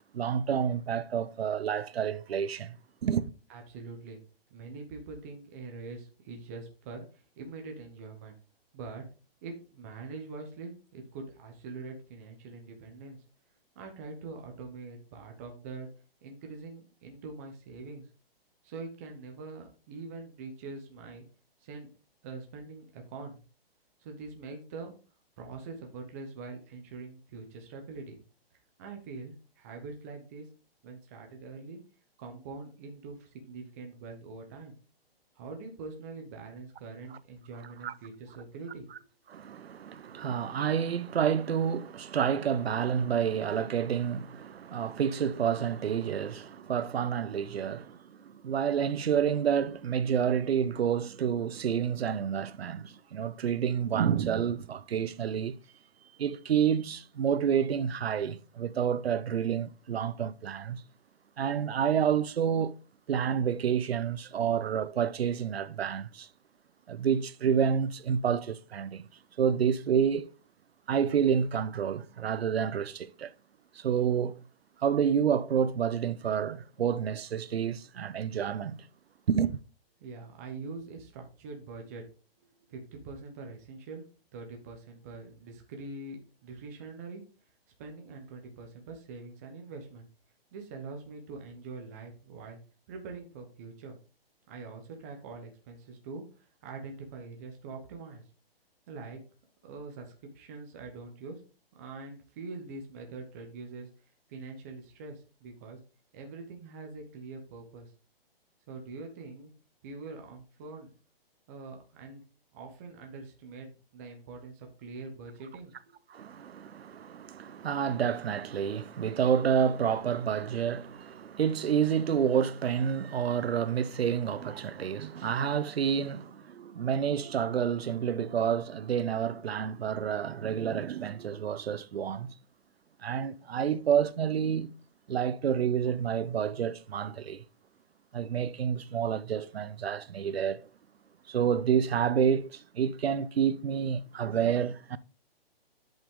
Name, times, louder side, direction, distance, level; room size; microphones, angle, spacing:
voice 1, 0.1-3.2 37.8-37.9 39.3-55.6 56.2-60.8 61.4-62.7 63.1-66.3 66.9-69.1 69.4-70.3 70.9-73.3 73.7-74.4 74.8-78.8 79.3-79.6 116.1-132.3 133.0-134.7 135.1-137.4 138.1-140.6 141.3-145.0, right 8 dB, 80° right, 0.8 m, -29 dB
voice 2, 3.5-4.2 4.5-8.4 8.7-9.0 9.4-13.2 13.8-15.9 16.2-18.1 18.6-21.2 21.6-21.9 22.2-23.4 24.0-24.9 25.4-28.2 28.8-30.5 30.8-31.8 32.2-34.8 35.4-38.8 80.0-82.0 82.7-84.0 84.3-87.2 87.8-90.1 90.5-92.6 92.9-94.0 94.5-98.2 98.9-99.2 99.6-101.4 101.7-103.9 104.3-105.8 106.1-107.9 108.7-109.5 109.8-110.9 111.5-112.2 112.5-116.0, right 3 dB, 15° right, 0.8 m, -44 dB
10.5 x 5.5 x 3.7 m
hypercardioid pair, 170°, 30 cm